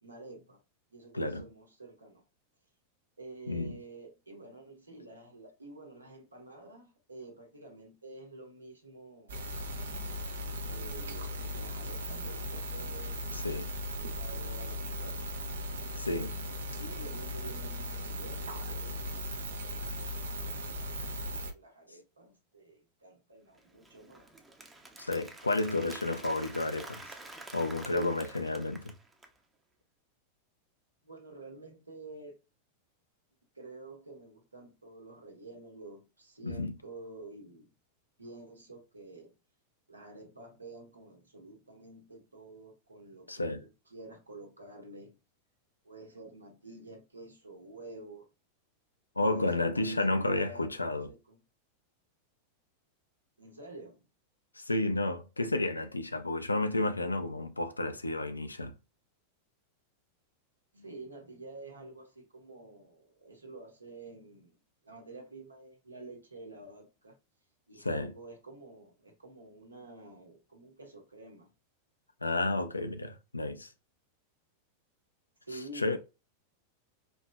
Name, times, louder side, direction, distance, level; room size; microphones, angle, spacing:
voice 1, 0.0-0.6 0.9-2.2 3.2-9.3 10.7-13.3 14.0-15.2 16.8-24.3 31.0-32.4 33.5-37.7 38.2-39.3 39.9-45.2 45.8-48.3 49.3-51.4 53.4-54.1 60.7-67.2 67.7-71.5 75.4-76.0, right 2 dB, 80° right, 1.1 m, -49 dB
voice 2, 1.1-1.5 3.5-3.8 13.3-13.7 16.0-16.3 25.0-27.1 27.5-28.9 36.4-36.7 43.3-43.6 49.2-51.1 54.6-58.8 67.8-68.1 72.2-73.7 75.7-76.0, left 2 dB, 80° left, 0.5 m, -31 dB
sound 1, 9.3-21.5, left 1 dB, 65° right, 0.5 m, -38 dB
Applause, 23.6-29.4, right 2 dB, 10° right, 0.6 m, -49 dB
4.4 x 2.8 x 2.2 m
figure-of-eight pair, 90°, 0 cm